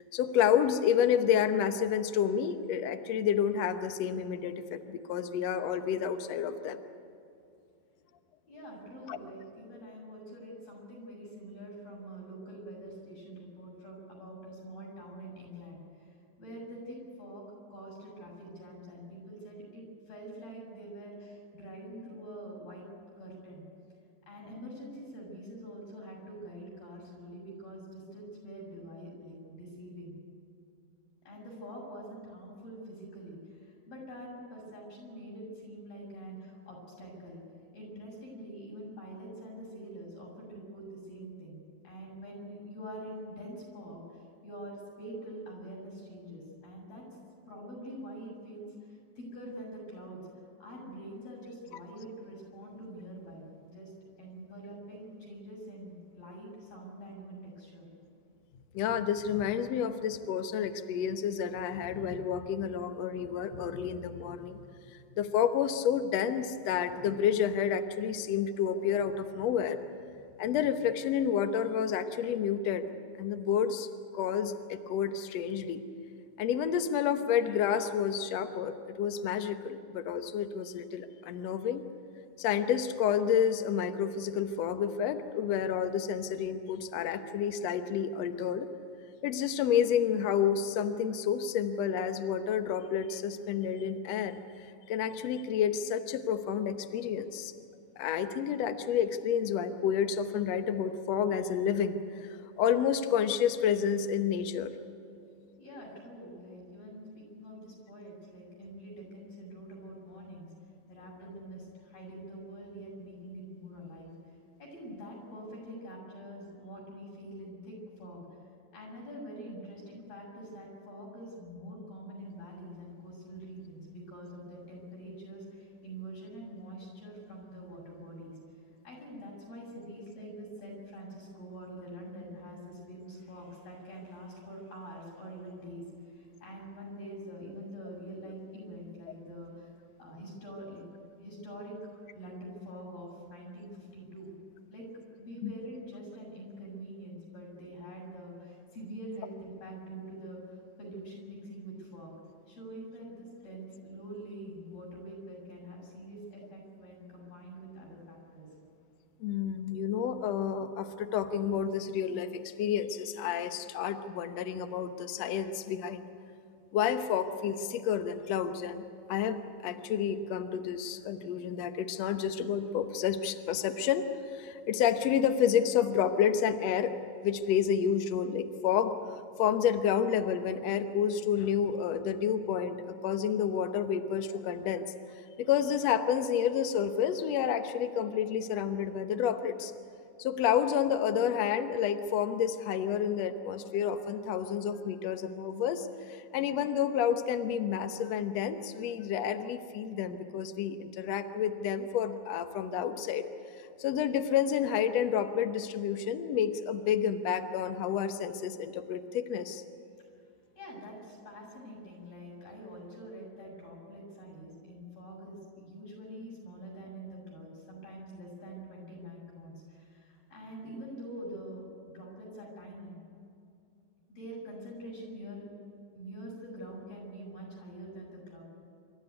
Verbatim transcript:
So clouds, even if they are massive and stormy, eh, actually they don't have the same immediate effect because we are always outside of them. Yeah, true. Like even I have also read something very similar from a local weather station report from about a small town in England where the thick fog caused traffic jams and people said it felt like they were driving through a white curtain. And emergency services also had to guide cars slowly because distance were devi- like deceiving. And the fog wasn't harmful physically, but our perception made it seem like an obstacle. Interestingly, even pilots and the sailors often report the same thing. And when you are in dense fog, your spatial awareness changes, and that's probably why it feels thicker than the clouds. Our brains are just wired to respond to nearby, just enveloping changes in light, sound, and even texture. Yeah, this reminds me of these personal experiences that I had while walking along a river early in the morning. The fog was so dense that the bridge ahead actually seemed to appear out of nowhere, and the reflection in water was actually muted, and the birds' calls echoed strangely. And even the smell of wet grass was sharper. It was magical, but also it was a little unnerving. Scientists call this a microphysical fog effect, where all the sensory inputs are actually slightly altered. It's just amazing how something so simple as water droplets suspended in air can actually create such a profound experience. I think it actually explains why poets often write about fog as a living, almost conscious presence in nature. Yeah, true. Like, even speaking of these poets, like Emily Dickinson wrote about mornings wrapped in the mist, hiding the world yet making it more alive. I think that perfectly captures what we feel in thick fog. Another very interesting fact is that fog is more common in valleys and coastal regions because of the temperatures, inversion, and moisture from the water bodies. I think that's why cities like the San Francisco or the London has this famous fogs that can last for hours or even days. And when there's uh, even the real life event like the uh, histor- like historic London fog of nineteen fifty-two, like we weren't just an inconvenience, but they had the severe health impact due to the pollution mixing with fog, showing that this dense, low-laying water vapor can have serious effect when combined with other factors. Mm, you know, uh, after talking about this real life experiences, I start wondering about the science behind why fog feels thicker than clouds. And I have actually come to this conclusion that it's not just about percep- perception, it's actually the physics of droplets and air which plays a huge role. Like fog forms at ground level when air cools to new, uh, the dew point, uh, causing the water vapors to condense. Because this happens near the surface, we are actually completely surrounded by the droplets. So clouds, on the other hand, like form this higher in the atmosphere, often thousands of meters above us. And even though clouds can be massive and dense, we rarely feel them because we interact with them for uh, from the outside. So the difference in height and droplet distribution makes a big impact on how our senses interpret thickness. Yeah, that's fascinating. Like, I also read that droplet size in fog is usually smaller than in the clouds, sometimes less than twenty microns. And even though the droplets are tiny, their concentration near nears the ground can be much higher than the cloud.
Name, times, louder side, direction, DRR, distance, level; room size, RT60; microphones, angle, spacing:
voice 1, 0.1-6.8 9.1-9.2 58.7-64.6 65.2-69.8 70.4-72.9 73.2-73.9 74.1-75.8 76.4-81.8 82.4-88.7 89.2-94.4 94.9-97.5 98.0-104.7 145.4-145.5 159.2-166.1 166.7-168.8 169.1-176.9 177.2-184.9 185.4-189.7 190.2-203.2 203.8-209.6, left 8 dB, 85° left, 8 dB, 1.4 m, -30 dB
voice 2, 8.5-16.1 16.4-22.8 23.2-23.7 24.3-30.2 31.3-37.4 37.7-41.6 41.8-47.0 47.5-50.2 50.6-53.9 54.2-57.9 105.6-110.5 110.9-114.1 114.6-118.2 118.7-128.4 128.8-139.7 140.0-140.8 141.2-141.8 142.1-144.3 144.7-152.1 152.5-158.5 210.6-221.7 221.9-223.0 224.1-225.4 225.9-228.4, right 1 dB, 65° left, -1 dB, 9.0 m, -45 dB
27.5 x 13.5 x 9.7 m, 2.5 s
omnidirectional pair, 4.6 m